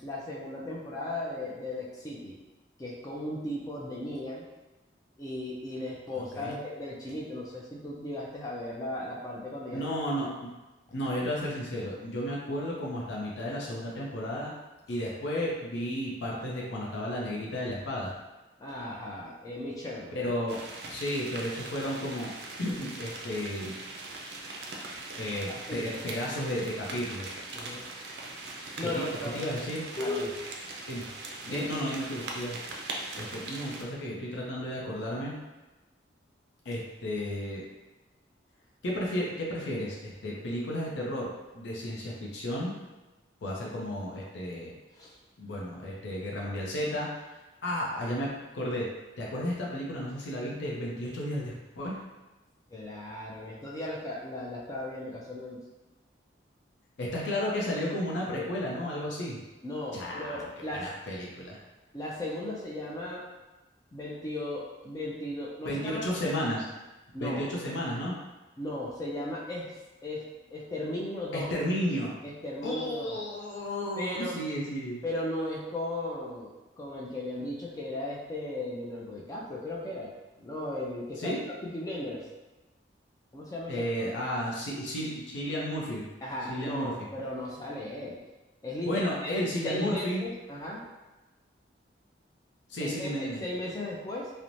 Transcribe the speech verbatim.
la segunda temporada de, de Deck City, que es con un tipo de niña y, y la esposa okay. de, del chinito. No sé si tú llegaste a ver la, la parte cuando ella... No, no, no, yo te voy a ser sincero. Yo me acuerdo como hasta la mitad de la segunda temporada y después vi partes de cuando estaba la negrita de la espada. Ajá, eh, Michelle. Pero, sí, pero estos fueron como, este, eh, pedazos de, de capítulos. No, no, no, sí. Sí. Sí. No, no, no, porque una cosa que estoy tratando de acordarme. Este, ¿qué, prefier, ¿Qué prefieres? Este, ¿Películas de terror de ciencia ficción? Puede ser como, este, bueno, este, Guerra Mundial Z. Ah, ya me acordé. ¿Te acuerdas de esta película? No sé si la viste, veintiocho días después. Claro, estos días la, la, la estaba viendo casualmente. Está claro que salió como una precuela, ¿no? Algo así. No, Chao, no la película. La segunda se llama veintiocho, veintidós, no veintiocho se llama, semanas. No, veintiocho semanas, ¿no? No, se llama es, es, Exterminio dos. Exterminio. Exterminio. Oh, pero, sí, sí. Pero no es con, con el que habían dicho que era este Leonardo DiCaprio, creo que era. No, el que ¿Sí? sale en Blenders. ¿Cómo se llama? Eh, ah, sí, sí, Cillian Murphy. Ajá, Cillian no, Murphy. Pero no sale él. Es bueno, él, Cillian Murphy. Ajá. Sí, sí, seis, meses, seis meses después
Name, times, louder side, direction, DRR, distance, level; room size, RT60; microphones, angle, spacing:
voice 1, 0.0-2.4 2.8-4.4 5.2-9.8 18.6-20.1 25.5-26.0 27.5-27.9 28.8-29.4 29.9-30.3 31.5-31.7 44.9-45.2 52.7-55.6 58.3-58.5 59.6-60.9 61.9-63.2 63.9-66.0 67.1-67.4 68.6-69.8 70.0-70.2 70.5-71.5 72.2-73.2 74.0-74.4 75.0-81.4 81.6-82.3 83.3-83.8 86.2-88.2 88.6-90.8 92.8-94.3, left 1 dB, 20° left, -4 dB, 0.3 m, -36 dB
voice 2, 9.7-10.5 10.9-14.5 14.9-18.1 20.1-20.6 20.9-22.3 22.6-23.7 25.2-27.3 28.8-29.1 29.3-29.9 30.9-31.1 31.4-32.6 33.2-35.4 36.7-37.6 38.8-42.7 43.4-44.7 45.4-47.1 47.6-48.9 49.2-52.0 57.0-59.4 59.9-61.6 65.6-66.7 67.2-68.2 71.3-72.2 72.6-75.0 81.2-81.4 83.7-86.1 86.5-86.9 88.9-90.2 92.7-93.4, equal, 80° left, -3 dB, 0.5 m, -33 dB
sound 1, 20.5-33.8, right 2 dB, 60° right, 0.4 m, -41 dB
3.0 x 2.0 x 2.5 m, 1.1 s
head